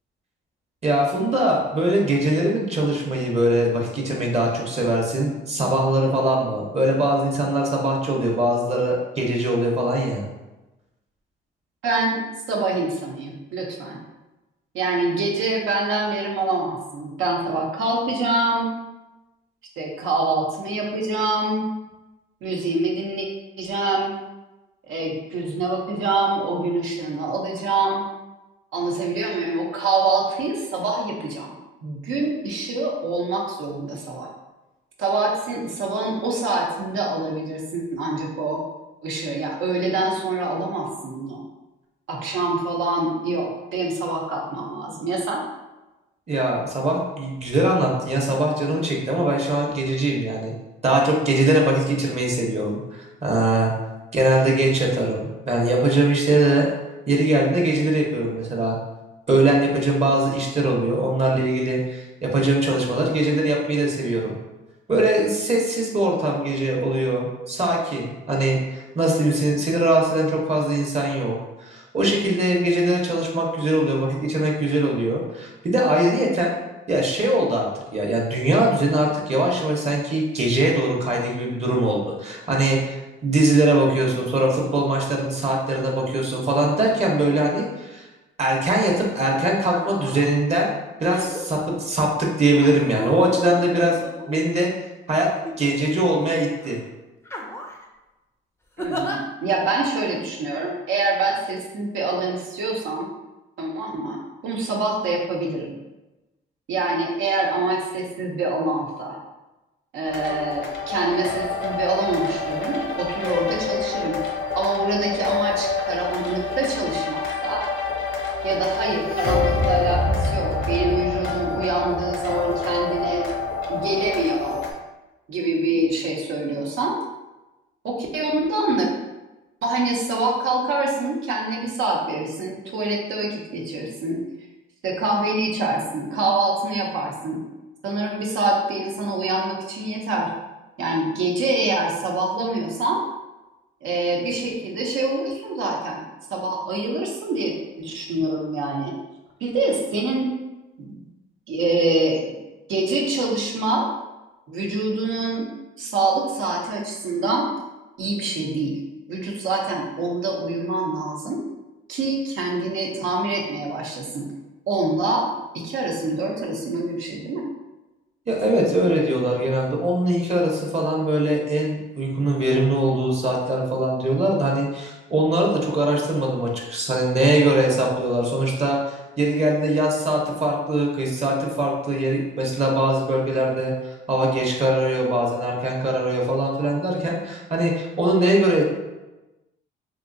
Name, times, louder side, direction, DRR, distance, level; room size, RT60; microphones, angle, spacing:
voice 1, 0.8-10.2 46.3-50.5 50.8-52.8 53.2-53.7 54.1-56.7 57.1-58.8 59.3-64.4 64.9-76.5 76.9-88.1 88.4-90.7 91.0-94.7 95.1-95.3 95.6-96.8 168.3-188.6, right 1 dB, 35° right, -1 dB, 0.7 m, -21 dB
voice 2, 11.8-12.2 12.5-14.0 14.7-18.7 19.8-21.7 22.4-23.3 23.6-24.1 24.9-28.1 28.7-31.6 31.8-34.3 35.0-38.6 39.0-41.4 42.1-45.4 98.8-103.1 103.6-104.2 104.4-105.7 106.7-109.2 109.9-114.2 114.5-117.7 118.4-123.3 123.7-124.6 125.3-127.0 127.8-128.9 129.6-134.2 134.8-137.4 137.8-140.3 140.8-143.0 143.8-146.0 146.3-148.9 149.4-150.3 150.8-151.1 151.5-152.4 152.7-153.9 154.5-155.5 155.8-157.5 158.0-158.8 159.1-161.4 161.9-164.3 164.7-167.5, right 2 dB, 80° right, -1 dB, 0.7 m, -25 dB
sound 1, 88.9-89.1 89.6-90.3 91.1-91.6 92.6-94.7 95.4-96.2 96.6-96.8 97.3-97.9 98.8-99.2 99.9-100.1, left 1 dB, 10° left, 0.4 m, -34 dB
sound 2, 110.0-124.7, left 4 dB, 70° left, 0.7 m, -26 dB
3.0 x 2.7 x 2.5 m, 1.0 s
cardioid pair, 90°, 20 cm